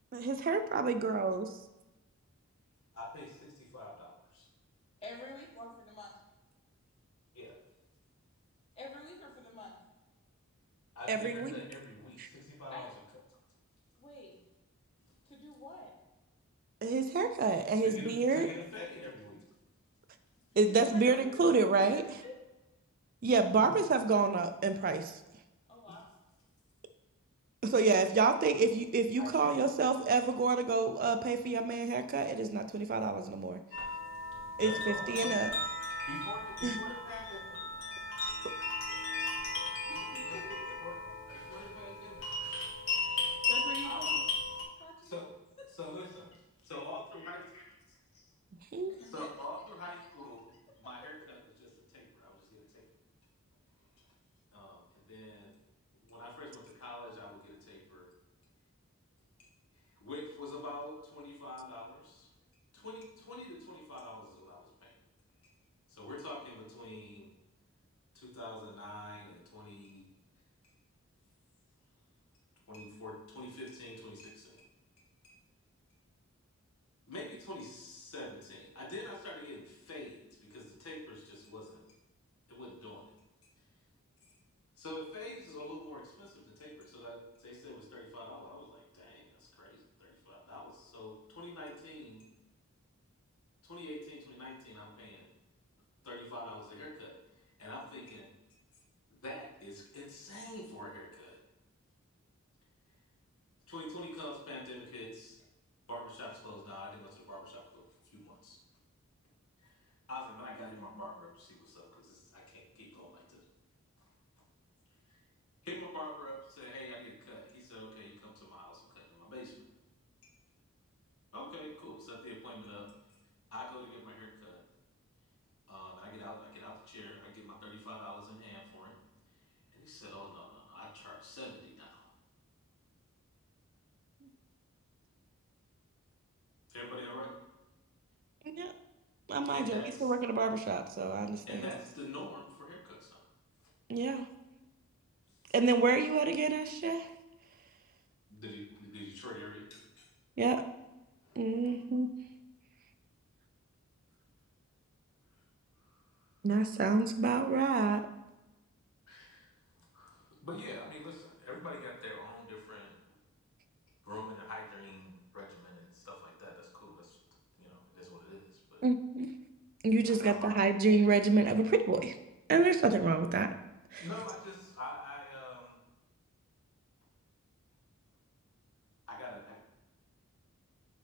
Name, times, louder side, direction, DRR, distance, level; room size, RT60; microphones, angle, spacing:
voice 1, 0.1-1.5 11.1-11.6 12.2-12.3 16.8-18.5 20.6-22.2 23.2-25.0 27.6-33.6 34.6-35.5 36.6-36.8 48.7-49.0 138.6-138.7 139.3-141.6 143.9-144.3 145.5-147.1 150.4-150.6 151.4-152.1 156.4-158.1 168.8-169.3 169.8-172.2 172.5-173.5 173.9-174.1, right 4 dB, 40° right, 10 dB, 0.3 m, -29 dB
voice 2, 2.9-4.5 7.3-7.6 10.9-12.9 17.8-19.4 23.5-23.7 29.2-29.6 33.8-33.9 34.6-35.5 36.0-37.7 39.8-41.0 41.3-42.3 43.8-44.2 44.6-44.7 45.0-45.3 45.7-46.3 46.7-48.3 49.0-50.5 50.8-52.8 54.5-55.5 56.0-58.1 60.0-62.3 62.7-65.0 65.9-67.3 68.1-70.1 72.7-74.7 75.2-75.4 77.1-81.9 82.5-83.1 84.8-92.2 93.6-95.3 96.0-97.1 97.6-98.3 99.1-101.4 103.7-105.4 105.9-107.8 108.1-108.6 109.6-109.7 110.1-113.4 115.6-119.5 121.3-122.9 123.5-124.6 125.7-129.0 129.7-132.1 136.7-137.4 139.5-140.1 141.5-143.3 148.3-150.1 151.2-151.8 155.9-156.0 159.1-159.5 159.8-163.0 164.0-167.2 167.6-168.8 170.0-170.6 174.0-175.8 179.1-179.6, left 1 dB, 80° left, -1 dB, 1.5 m, -46 dB
voice 3, 5.0-6.1 8.8-9.8 12.7-12.9 14.0-14.4 15.2-15.9 20.7-21.4 21.9-22.4 25.7-26.1 34.7-35.2 39.9-40.7 41.5-41.6 42.9-44.1 44.8-45.1 48.9-49.3, left 1 dB, 25° left, -1 dB, 1.1 m, -48 dB
sound 1, 33.7-44.6, left 3 dB, 60° left, 1.5 m, -36 dB
6.5 x 5.1 x 3.3 m, 0.97 s
head